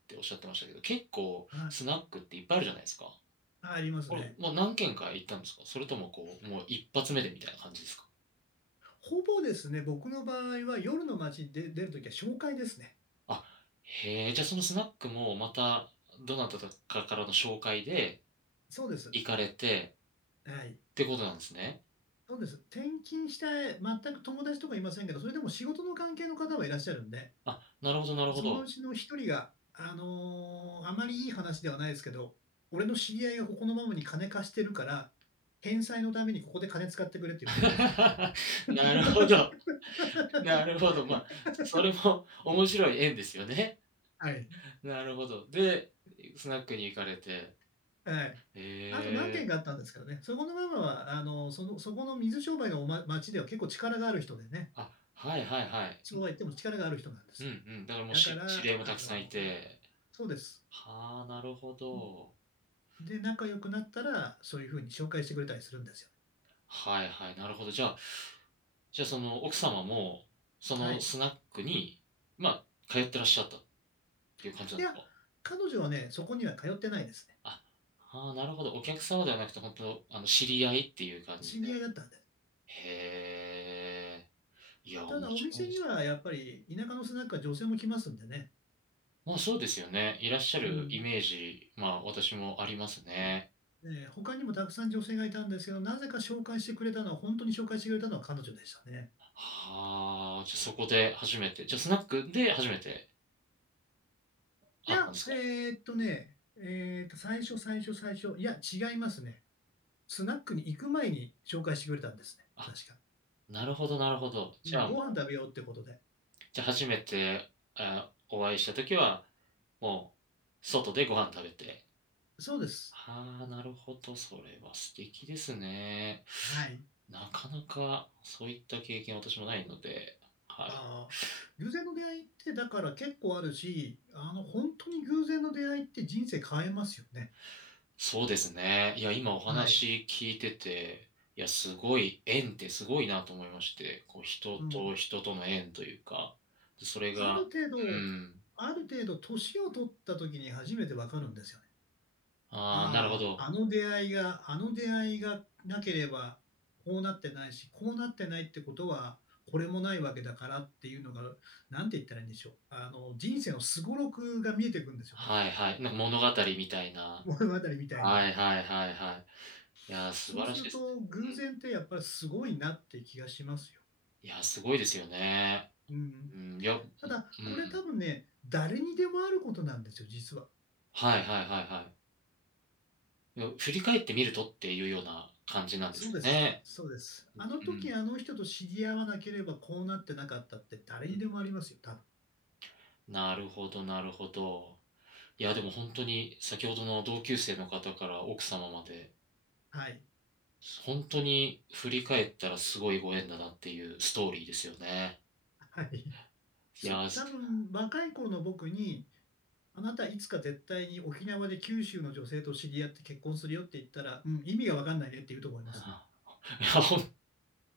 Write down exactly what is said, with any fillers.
っておっしゃってましたけど、結構はい。スナックっていっぱいあるじゃないですか。ありますこれ、ね。まあ、何軒か行ったんですか？それともこう、もう一発目でみたいな感じですか？ほぼですね、僕の場合は夜の街で出るときは紹介ですね。あ、へえ、じゃあそのスナックもまた、どなたかからの紹介でそうです。行かれてはい。ってことなんですね。そうです。転勤して全く友達とかいませんけど、それでも仕事の関係の方はいらっしゃるんで、あ、なるほどなるほそのうど。ちの一人が、あの、あまりいい話ではないですけど、俺の知り合いがここのママに金貸してるから、返済のためにここで金使ってくれって言ってきました。なるほど。なるほど。まあ、それも面白い縁ですよね。はい。なるほど。で、スナックに行かれて。はい。あと何軒ええ。かあったんですけどね。そこのママは、あの、そのそこの水商売のおま町では結構力がある人でね。あ、はいはいはい。そうは言っても力がある人なんですよ。うんうん。だからもうだかし知り合いら、もたくさんいあのて。そうです。はあ、なるほうん。ど。で、仲良くなったら、そういう風に紹介してくれたりするんですよ。はいはい、なるほど。じゃあじゃあその奥様も、そはい。のスナックに、まあ、通ってらっしゃったっていう感じなんいや、ですか？彼女はね、そこには通ってないですね。あ、はあ、なるほど。お客様ではなくて、本当あの、知り合いっていう感じ知り合いで。だったんで。へえ。いや、面ただお店に白いです。はやっぱり田舎のスナックは女性も来ますんでね。まあ、そうですよね。いらっしゃうん。るイメージ、まあ、私もありますね。ええ、他にもたくさん女性がいたんですけど、なぜか紹介してくれたのはほんとに紹介してくれたのは彼女でしたね。はあ、じゃ、そこで初めてじゃ、スナックで初めていや、会ったんですか？えっとね、えっと、最初最初最初、いや、違いますね。スナックに行く前に紹介してくれたんですね、あ、確か。なるほどなるほど。うん、じゃあ、ご飯食べようってことで。じゃ、初めて、あ、お会いした時は、もう、外でご飯食べて。そうです。はあ、なるほど、それは素敵ですね。はい。なかなかそういった経験私もないので、はい。ああ、偶然の出会いってだから結構あるし、あの、ほんとに偶然の出会いって人生変えますよね。そうですね。いや、今おはい。話聞いてて、いや、すごい縁ってすごいなと思いまして、こう人うん。と人との縁というか、で、それあるが程度うん。ある程度年を取った時に初めて分かるんですよね。ああ、なるほああ、ど。あの出会いがあの出会いがなければ、こうなってないし、こうなってないってことは、これもないわけだからっていうのが、なんて言ったらいいんでしょう。あの、人生のすごろくが見えてくんですよね。はいはい。なんか物語みたいな。物語みたいに。はいはいはいはい。いや、素そう晴らしいですね。すると、偶うん。然ってやっぱりすごいなって気がしますよ。いや、すごいですよね。うん。うん、いや、うただ、これ多うん。分ね、誰にでもあることなんですよ、実は。はいはいはいはい。いや、振り返ってみるとっていうような感じなんですそうです。ね。そうです。あのうん。時あの人と知り合わなければこうなってなかったって誰にでもありますよ、多分。なるほどなるほど。いや、でもほんとに先ほどの同級生の方から奥様まで、はい。ほんとに振り返ったらすごいご縁だなっていうストーリーですよね。はい。すいや、多す分若い頃の僕に、あなたいつか絶対に沖縄で九州の女性と知り合って結婚するよって言ったら、うん、意味がわかんないねって言うと思いますね。いや、ほん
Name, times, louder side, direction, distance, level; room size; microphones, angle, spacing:
voice 1, 0.1-2.0 2.3-3.1 4.1-7.9 13.3-13.6 13.8-15.8 16.2-18.1 19.1-19.9 21.0-21.7 27.5-27.6 27.8-28.6 37.5-39.4 39.8-41.4 41.6-43.7 44.6-45.8 46.3-47.5 48.6-49.4 54.8-54.9 55.2-55.9 57.4-59.7 60.7-62.3 66.7-68.4 68.9-70.2 70.6-71.9 72.4-72.5 72.9-73.6 74.4-74.8 77.4-77.6 78.1-81.7 82.7-84.2 84.6-85.7 89.3-93.4 99.4-103.0 104.8-105.2 112.6-112.7 113.5-115.1 116.5-117.4 117.8-119.2 119.8-120.0 120.6-121.8 122.9-123.7 124.0-126.6 127.1-130.1 130.5-130.8 131.1-131.5 137.4-141.0 141.4-146.3 146.8-147.4 147.8-148.3 152.5-153.4 165.2-167.2 167.9-169.6 169.9-170.7 171.3-171.4 174.2-175.6 176.3-176.9 177.4-177.7 180.9-181.9 183.4-186.5 187.3-187.9 191.0-191.2 192.6-194.7 195.1-199.1 200.6-205.1 206.1-206.2 206.8-207.2 215.7-217.0, right 1 dB, 40° right, 1.2 m, -34 dB
voice 2, 3.6-4.3 8.8-12.9 18.7-19.1 20.4-20.7 22.3-27.3 28.3-29.5 29.7-32.3 32.7-35.0 35.6-37.6 38.7-38.8 40.0-40.4 41.4-41.5 44.2-44.6 48.1-54.7 56.0-57.4 58.1-59.5 60.1-60.6 61.9-62.1 63.0-66.0 70.8-71.0 74.4-75.0 75.4-77.2 81.4-82.1 85.1-88.4 90.6-91.0 93.8-99.1 104.9-106.3 106.6-109.3 110.1-112.3 112.7-112.9 114.6-115.9 122.4-122.9 126.4-126.8 130.7-137.3 139.5-139.7 144.6-144.9 147.1-148.0 148.6-151.6 152.7-156.3 156.9-159.1 159.5-165.3 167.2-168.1 169.8-173.7 175.9-176.3 177.0-178.2 178.4-180.4 185.9-186.3 186.8-190.6 190.9-192.0 199.7-200.0 205.7-206.0 206.8-209.0 209.7-215.8, left 2 dB, 50° left, 1.0 m, -37 dB
4.0 x 3.8 x 3.0 m
head